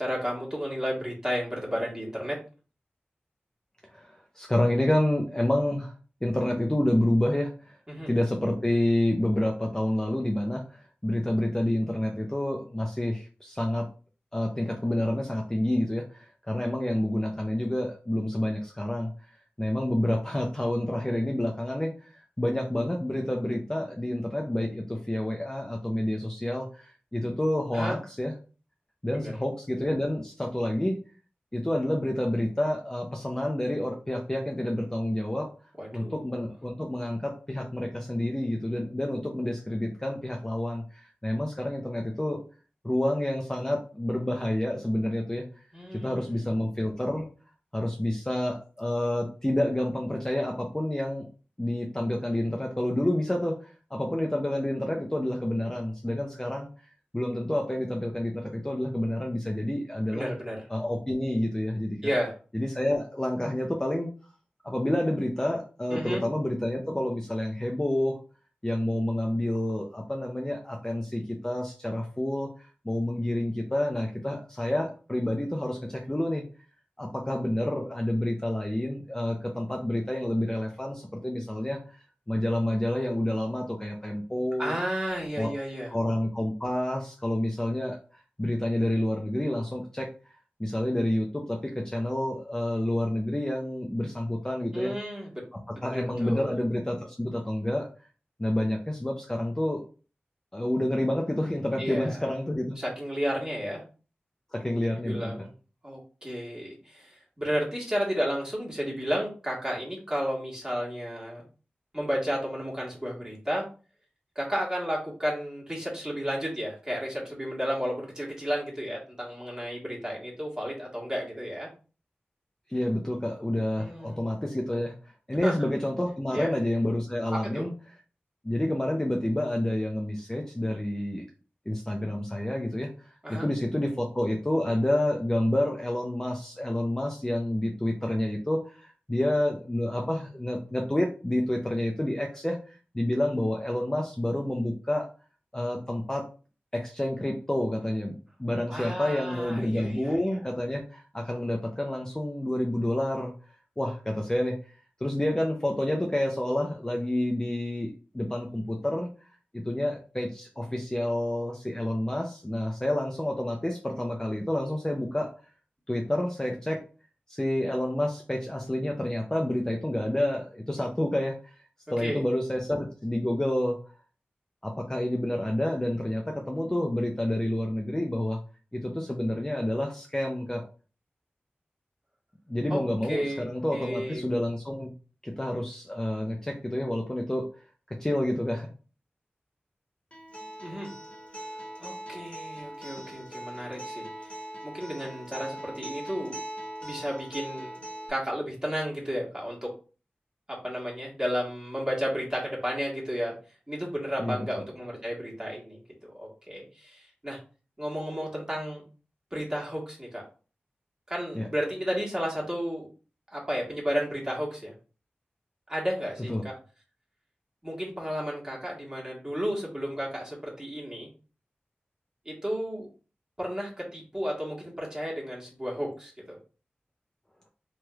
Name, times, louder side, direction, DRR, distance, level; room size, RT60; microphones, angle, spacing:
voice 1, 0.0-2.4 7.9-8.1 27.7-28.0 29.1-29.3 35.8-36.2 45.7-46.2 60.1-60.6 62.0-62.3 65.9-66.2 84.6-85.9 94.7-95.4 95.9-96.5 101.8-102.2 102.8-103.8 105.0-105.5 105.8-111.4 111.9-113.6 114.3-121.7 123.8-124.5 125.4-125.7 126.3-126.5 127.3-127.6 133.2-133.5 148.7-150.2 172.0-172.2 182.7-182.8 183.1-184.3 190.6-190.9 191.8-194.3 194.6-196.3 196.8-197.8 198.1-199.7 200.5-203.3 203.7-207.4 207.8-208.8 209.3-210.2 211.1-212.9 213.3-214.7 215.7-216.5 217.6-221.1 222.2-222.9 223.4-226.4, equal, 20° right, -4 dB, 1.4 m, -32 dB
voice 2, 3.9-5.9 6.2-7.7 8.1-13.9 14.3-19.1 19.6-28.3 29.0-31.0 31.5-35.5 35.9-42.4 42.8-45.4 45.9-47.3 47.7-51.3 51.6-56.7 57.1-60.3 60.7-62.0 62.5-64.1 64.6-68.2 68.6-76.4 77.0-82.0 82.3-84.7 85.4-85.6 85.9-88.0 88.4-90.1 90.6-94.9 95.8-97.9 98.4-99.8 100.5-102.8 104.5-105.3 122.7-124.9 125.3-127.7 128.4-131.2 131.7-132.9 133.3-142.6 142.9-145.1 145.5-146.2 146.7-153.3 153.8-154.6 155.0-159.1 159.5-165.3 165.9-166.8 167.3-171.5 171.9-173.8 174.6-178.4 178.7-180.6 182.5-184.9 185.2-187.5 187.9-188.7 204.2-204.5 211.3-211.5 216.3-216.4, left 1 dB, 15° left, 1 dB, 0.5 m, -29 dB
Acoustic guitar, 190.1-198.1, right 1 dB, 35° left, 1.0 m, -41 dB
3.1 x 2.9 x 2.3 m, 0.36 s
wide cardioid pair, 65°, 4 cm